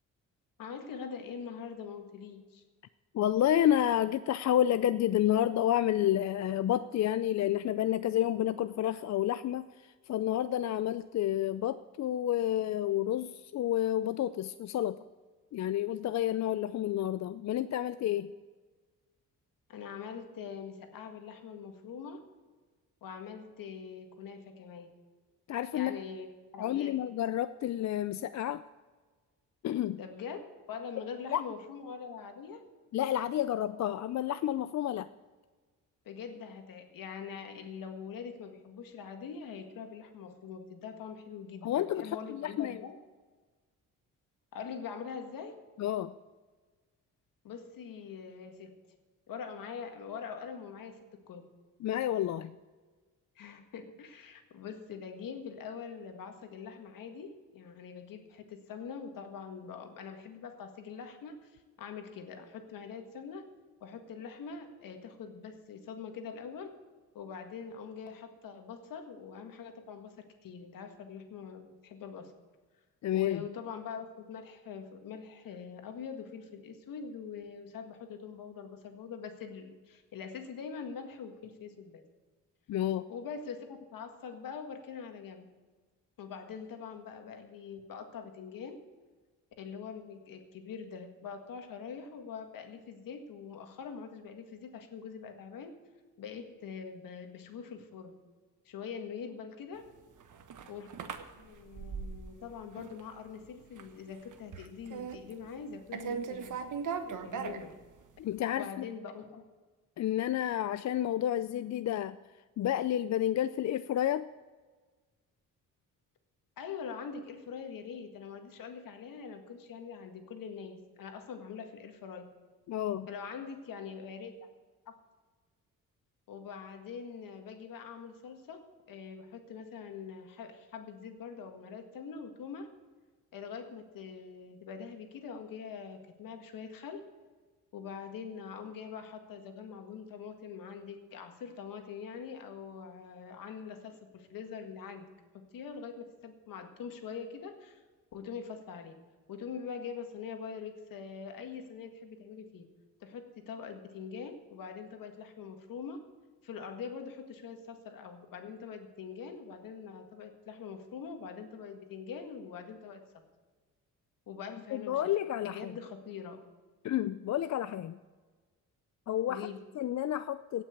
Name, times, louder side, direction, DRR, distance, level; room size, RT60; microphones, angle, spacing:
voice 1, 0.6-2.6 19.7-22.2 23.0-24.9 25.7-26.3 26.5-27.0 30.0-30.4 30.7-32.6 36.1-43.0 44.5-45.6 47.4-48.7 49.3-51.4 53.4-63.4 63.8-66.7 67.1-72.3 73.1-82.0 83.1-85.5 86.2-88.8 89.6-95.7 96.2-98.1 98.7-99.8 100.7-100.9 101.3-106.5 107.0-107.8 108.6-109.4 116.6-122.3 123.1-124.5 124.9-125.0 126.3-132.7 133.3-137.0 137.7-145.1 145.3-147.8 148.1-149.0 149.3-152.6 153.0-156.0 156.4-163.0 164.3-165.1 165.4-166.4 169.3-169.6, left 6 dB, 75° left, 6 dB, 1.8 m, -43 dB
voice 2, 3.1-15.0 15.5-18.4 25.5-26.0 26.6-28.6 29.6-30.0 31.3-31.4 32.9-35.1 41.6-42.8 45.8-46.1 51.8-52.6 73.0-73.5 82.7-83.1 108.2-108.8 110.0-112.2 112.6-114.3 122.7-123.1 164.7-165.7 166.8-168.0 169.1-169.5 169.8-170.6, left 12 dB, 55° left, 13 dB, 0.5 m, -30 dB
sound 1, 100.0-102.5 102.8-103.3 103.6-104.0 104.2-105.6 105.9-108.2, right 6 dB, 65° right, 1.3 m, -39 dB
17.0 x 6.1 x 8.3 m, 1.4 s
cardioid pair, 75°, 34 cm